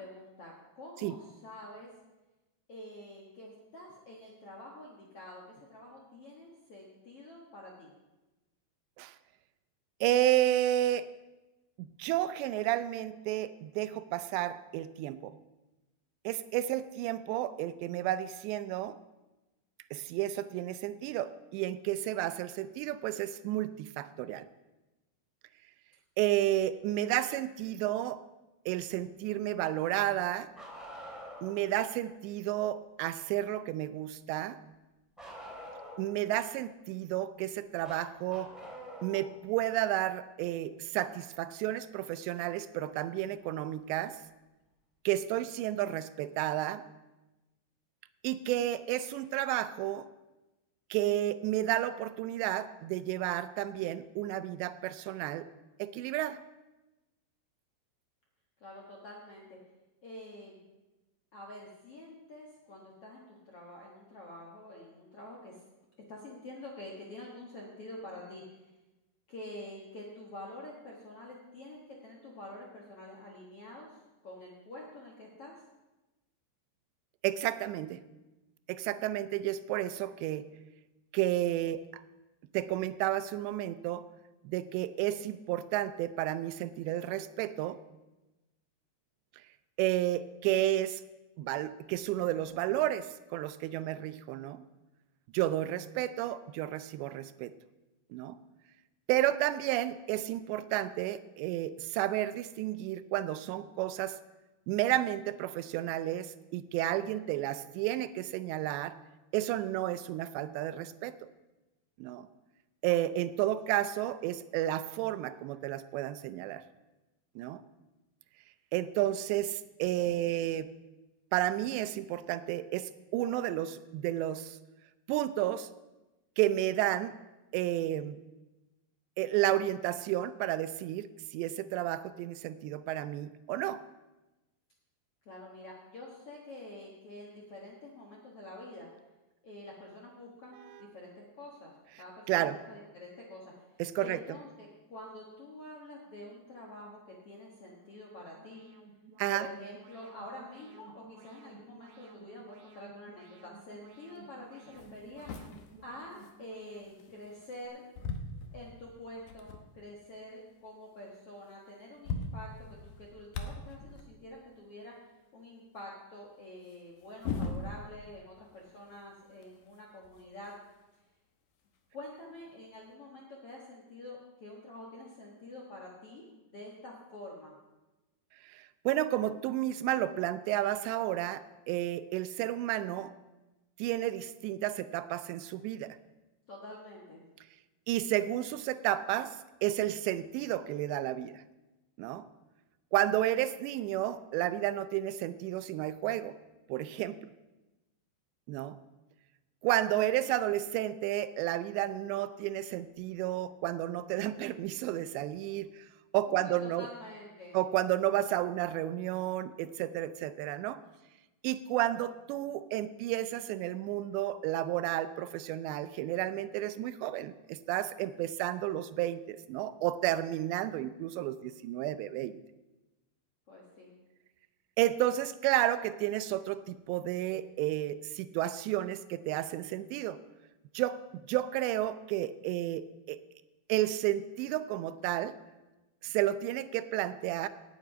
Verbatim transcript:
pregunta, ¿cómo Sí. sabes eh, que estás en el trabajo indicado, que ese trabajo tiene sentido para ti? Eh, yo generalmente dejo pasar el tiempo. Es es el tiempo el que me va diciendo si eso tiene sentido. ¿Y en qué se basa el sentido? Pues es multifactorial. Eh, me da sentido el sentirme valorada, me da sentido hacer lo que me gusta, me da sentido que ese trabajo me pueda dar, eh, satisfacciones profesionales, pero también económicas, que estoy siendo respetada y que es un trabajo que me da la oportunidad de llevar también una vida personal equilibrada. Claro, totalmente. Eh, a ver, sientes cuando estás en tu traba en un trabajo, en un trabajo que s estás sintiendo que que tiene algún sentido para ti, que que tus valores personales tienes que tener tus valores personales alineados con el puesto en el que estás. Exactamente, exactamente, y es por eso que que a te comentaba hace un momento de que es importante para mí sentir el respeto eh, que es val que es uno de los valores con los que yo me rijo, ¿no? Yo doy respeto, yo recibo respeto, ¿no? Pero también es importante, eh, saber distinguir cuando son cosas meramente profesionales y que alguien te las tiene que señalar, eso no es una falta de respeto, ¿no? Eh, en todo caso, es la forma como te las puedan señalar, ¿no? Entonces, eh, para mí es importante, es uno de los de los puntos que me dan, eh, eh, la orientación para decir si ese trabajo tiene sentido para mí o no. Claro, mira, yo sé que, que en diferentes momentos de la vida eh, las personas buscan diferentes cosas, cada persona Claro, busca diferentes cosas. es correcto. Entonces, cuando tú hablas de un trabajo que tiene sentido para ti, por Ajá. ejemplo, ahora mismo o quizás en algún momento de tu vida puedes contar alguna anécdota, sentido para ti se refería a eh, crecer en tu puesto, crecer como persona, tener un impacto, que tu, que tu el trabajo que estás haciendo sintieras que tuviera un impacto eh, bueno, favorable en otras personas, en una comunidad. Cuéntame en algún momento que hayas sentido que un trabajo tiene sentido para ti de esta forma. Bueno, como tú misma lo planteabas ahora, eh, el ser humano tiene distintas etapas en su vida. Totalmente. Y según sus etapas, es el sentido que le da la vida, ¿no? Cuando eres niño, la vida no tiene sentido si no hay juego, por ejemplo, ¿no? Cuando eres adolescente, la vida no tiene sentido cuando no te dan permiso de salir o cuando Uy, no o totalmente. cuando no vas a una reunión, etcétera, etcétera, ¿no? Y cuando tú empiezas en el mundo laboral, profesional, generalmente eres muy joven, estás empezando los veintes, ¿no? O terminando incluso los diecinueve, veinte. Pues sí. Entonces, claro que tienes otro tipo de, eh, situaciones que te hacen sentido. Yo yo creo que, eh, eh, el sentido como tal se lo tiene que plantear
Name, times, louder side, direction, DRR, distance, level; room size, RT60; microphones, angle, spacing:
voice 1, 0.0-1.9 2.7-7.9 58.6-59.6 60.0-60.6 61.3-65.6 66.1-68.6 69.3-74.0 74.2-75.5 135.2-138.9 139.4-141.7 142.0-143.6 143.9-148.7 149.3-155.4 155.8-157.9 158.5-162.5 163.0-164.9 165.3-170.5 171.9-177.5 186.5-187.2 206.3-207.6 223.5-223.9, left 1 dB, 60° left, -2 dB, 1.5 m, -47 dB
voice 2, 10.0-11.1 11.8-15.3 16.3-19.0 19.9-24.5 26.2-28.2 28.7-30.5 31.4-34.6 36.0-38.5 39.0-44.2 45.1-46.8 48.2-50.1 50.9-55.5 55.8-56.4 77.2-78.0 78.7-80.5 81.1-82.0 82.5-84.1 84.4-87.8 89.8-91.0 91.4-94.6 95.3-97.5 98.1-98.4 99.1-104.2 104.7-109.0 109.3-111.2 112.0-112.3 112.8-116.6 117.4-117.6 118.7-120.7 121.3-124.6 125.1-125.7 126.4-127.2 127.5-128.2 129.2-133.8 140.7-140.8 142.3-142.6 143.8-144.2 149.2-149.5 178.4-183.1 183.8-186.0 187.9-189.4 189.6-191.4 192.0-192.2 192.9-196.4 196.7-197.3 198.5-198.8 199.6-205.9 206.1-206.9 207.5-210.8 211.4-222.4 224.8-230.2 230.7-233.2 233.7-235.4 236.0-237.5, right 14 dB, 85° right, 13 dB, 2.8 m, -31 dB
Bark, 30.5-31.6 35.2-36.2 37.8-39.3 41.0-41.1 43.0-43.1 44.2-44.3, equal, ahead, 2.3 m, -46 dB
Alarm, 147.8-157.7, right 5 dB, 65° right, 3.0 m, -56 dB
sound 1, 154.2-154.3 154.7-157.6 157.9-159.7 160.2-160.3 160.5-160.7 161.5-161.6 161.8-164.1 166.6-168.1 168.5-170.7 171.7-171.8 172.8-172.9, left 4 dB, 85° left, 1.7 m, -41 dB
18.0 x 8.4 x 5.0 m, 1.1 s
omnidirectional pair, 5.0 m